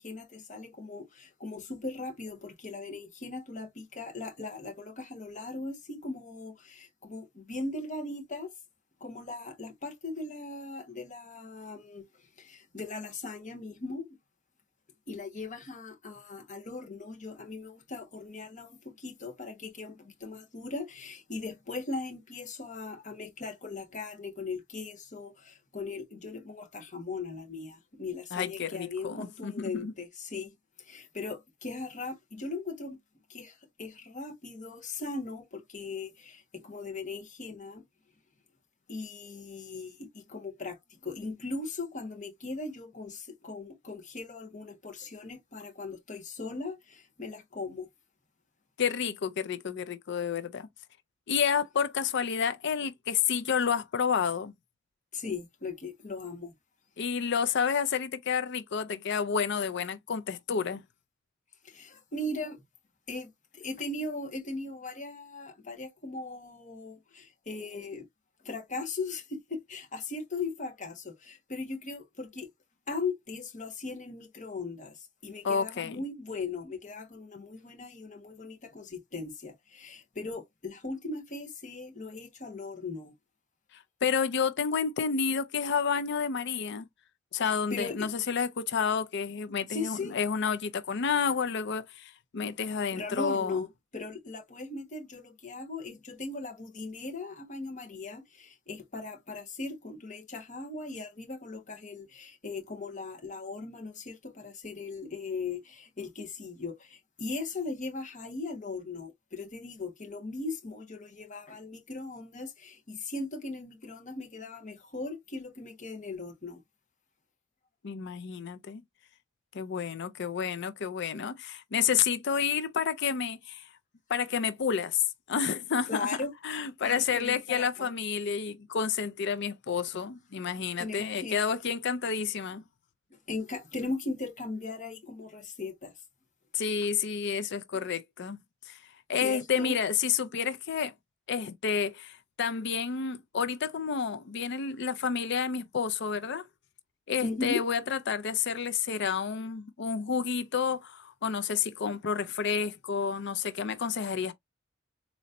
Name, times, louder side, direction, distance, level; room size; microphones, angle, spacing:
voice 1, 0.0-8.5 9.0-12.0 12.4-14.1 15.1-33.0 33.3-37.8 38.9-47.9 55.1-56.5 61.6-62.6 63.1-68.1 68.4-72.5 72.9-83.1 87.4-88.1 89.7-90.1 92.9-116.6 125.9-126.3 126.8-127.9 130.8-131.4 133.1-135.9 139.2-139.8 147.2-147.6, left 3 dB, 40° left, 1.4 m, -39 dB
voice 2, 28.3-29.9 48.8-50.7 51.3-54.5 57.0-60.8 75.4-76.0 84.0-86.9 87.3-93.6 117.8-118.8 119.5-123.7 124.1-126.2 126.4-132.6 136.5-138.4 138.7-138.8 139.1-140.9 141.3-146.4 147.1-154.3, left 6 dB, 60° left, 0.5 m, -30 dB
4.0 x 3.1 x 2.5 m
head